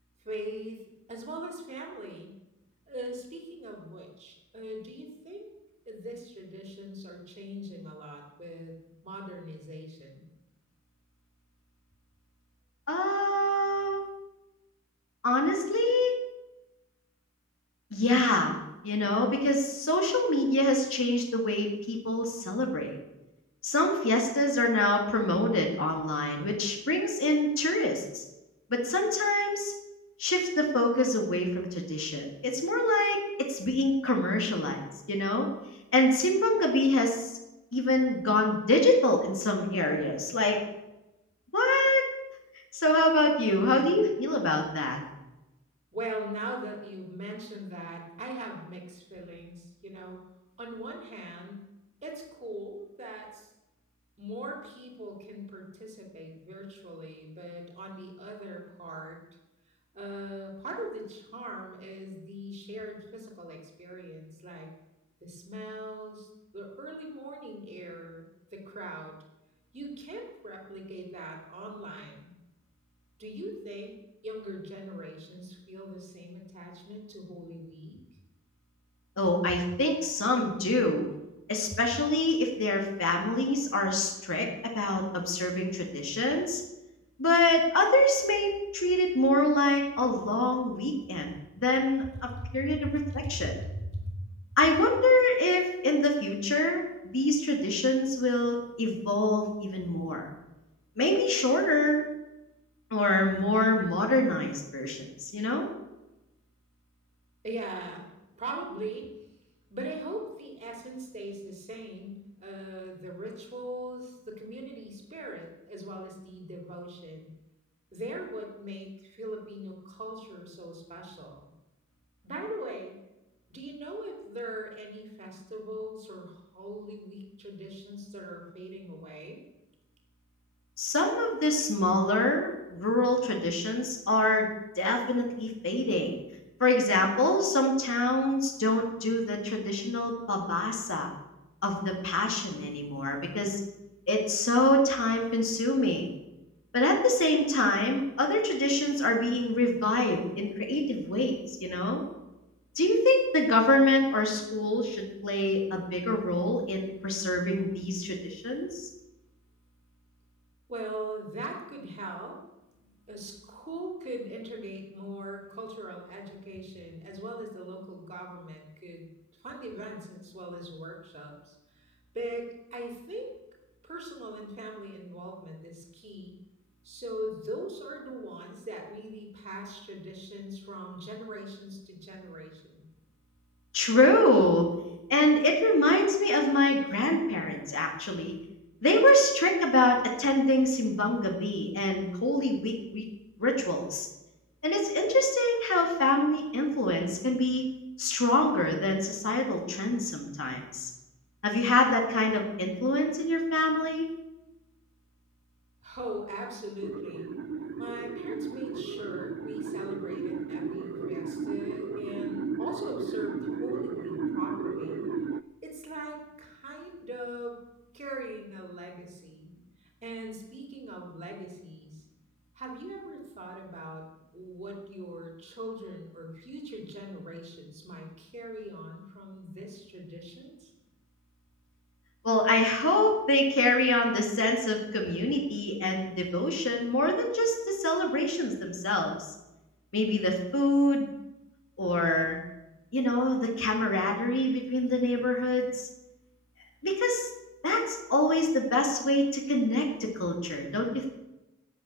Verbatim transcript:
faith, as well as family. Uh, speaking of which, uh, do you think these traditions are changing a lot with modernization? Um, Honestly, yeah, you know, because social media has changed the way people celebrate. Some fiestas are now promoted online, which brings in tourists, but sometimes shifts the focus away from tradition. It's more like it's being commercialized, you know? And Simbang Gabi has even gone digital in some areas. Like, what? So, how about you? How do you feel about that? Well, now that you mentioned that, I have mixed feelings. You know, on one hand, it's cool that more people can participate virtually, but on the other part, uh, part of the charm is the shared physical experience, like the smells, the early morning air, the crowd. You can't replicate that online. Do you think younger generations feel the same attachment to Holy Week? Oh, I think some do, especially if their families are strict about observing traditions. But others may treat it more like a long weekend than a period of reflection. I wonder if in the future these traditions will evolve even more. Maybe shorter or more modernized versions, you know? Yeah, probably. But I hope the essence stays the same, uh, the rituals, the community spirit, as well as the devotion. They're what make Filipino culture so special. By the way, do you know if there are any festivals or Holy Week traditions that are fading away? Some of the smaller rural traditions are definitely fading. For example, some towns don't do the traditional pabasa of the passion anymore because it's so time consuming. But at the same time, other traditions are being revived in creative ways, you know? Do you think the government or schools should play a bigger role in preserving these traditions? Well, that could help. A school could integrate more cultural education, as well as the local government could fund events as well as workshops. But I think personal and family involvement is key. So those are the ones that really pass traditions from generations to generation. True. And it reminds me of my grandparents, actually. They were strict about attending Simbang Gabi and Holy Week ri- rituals. And it's interesting how family influence can be stronger than societal trends sometimes. Have you had that kind of influence in your family? Oh, absolutely. My parents made sure we celebrated every fiesta and also observed Holy Week properly. It's like kind of carrying a legacy. And speaking of legacies, have you ever thought about what your children or future generations might carry on from these traditions? Well, I hope they carry on the sense of community and devotion more than just the celebrations themselves. Maybe the food or, you know, the camaraderie between the neighborhoods. Because that's always the best way to connect to culture, don't you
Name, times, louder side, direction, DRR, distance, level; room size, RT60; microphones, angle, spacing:
voice 1, 0.2-0.8 1.1-2.3 2.9-5.5 5.9-8.7 9.0-10.3 43.5-44.0 45.9-50.2 50.6-51.7 52.0-53.5 54.2-59.2 59.9-64.7 65.2-66.3 66.5-68.2 68.5-69.2 69.7-72.3 73.2-73.9 74.2-78.0 92.4-92.6 92.8-92.9 93.2-94.4 107.4-109.1 109.7-117.3 117.9-121.5 122.2-123.0 123.5-129.4 160.7-162.4 162.8-169.1 169.4-173.3 173.8-176.3 176.8-182.9 205.8-207.3 207.8-215.0 215.6-217.6 217.9-219.5 219.8-222.0 222.6-224.0 224.3-230.7, right 1 dB, 35° right, 2 dB, 2.6 m, -41 dB
voice 2, 12.9-14.1 15.2-16.1 17.9-18.5 18.8-23.0 23.6-28.2 28.7-29.7 30.2-34.8 35.1-35.5 35.9-37.3 37.7-40.6 41.5-42.1 42.7-45.0 79.2-81.1 81.5-86.6 87.2-92.0 92.5-93.5 94.6-96.8 97.1-100.3 101.0-102.0 102.9-105.7 130.8-134.5 134.8-136.2 136.6-141.1 141.6-143.6 144.1-146.1 146.7-152.0 152.7-158.9 183.7-184.7 185.1-188.3 188.8-193.0 193.4-194.1 194.6-197.6 198.0-200.9 201.4-204.1 232.2-239.1 239.9-241.1 241.8-242.4 242.9-245.9 246.8-247.3 247.6-251.1, left 1 dB, 70° left, 3 dB, 1.9 m, -26 dB
sound 1, 206.8-215.4, right 5 dB, 55° right, 0.3 m, -34 dB
12.0 x 7.9 x 8.3 m, 0.95 s
head